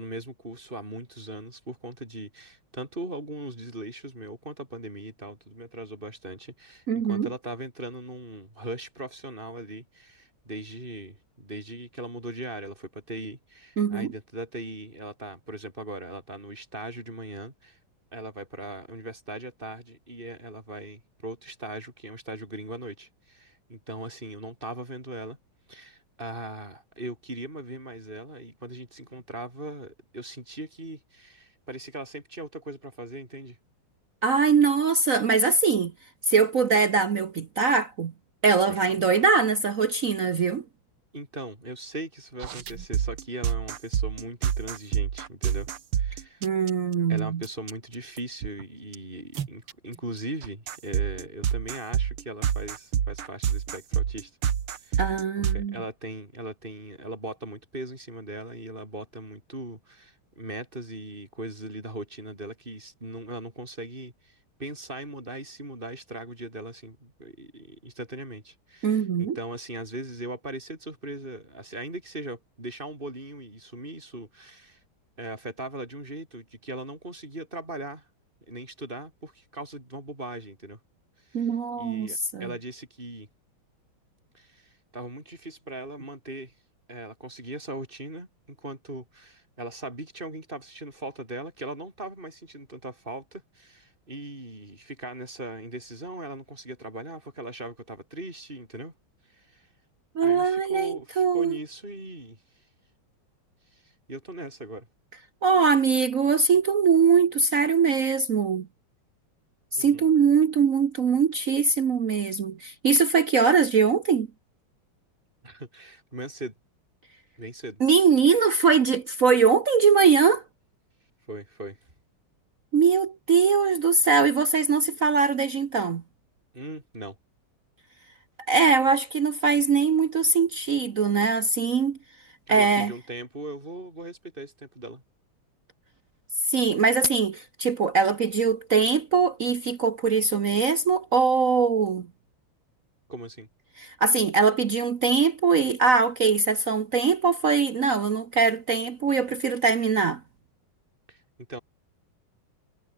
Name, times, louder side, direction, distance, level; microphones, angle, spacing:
voice 1, 0.0-17.8 18.1-25.4 25.7-33.6 38.7-39.0 41.1-45.7 46.0-46.5 47.1-54.3 54.8-74.8 75.2-78.1 78.5-80.8 81.2-83.3 84.3-86.5 86.9-98.9 99.3-99.7 100.2-102.4 103.7-104.9 109.8-110.1 115.4-116.5 117.4-117.8 121.3-121.8 126.5-127.2 132.5-135.0 143.1-143.5 151.1-151.2 151.5-151.6, right 2 dB, 25° right, 7.1 m, -39 dB
voice 2, 6.9-7.3 13.8-14.1 34.2-35.9 36.3-38.1 38.4-40.6 46.4-47.4 55.0-55.7 68.8-69.4 81.3-82.5 100.1-101.6 105.4-108.7 109.7-114.3 117.8-120.4 122.7-126.0 128.5-132.0 132.5-132.9 136.5-142.1 143.8-150.2, right 5 dB, 50° right, 1.2 m, -22 dB
sound 1, 42.4-46.9 47.4-47.7 48.2-48.6 48.9-49.0 49.3-49.7 50.4-55.6, right 9 dB, 90° right, 2.5 m, -27 dB
omnidirectional pair, 2.3 m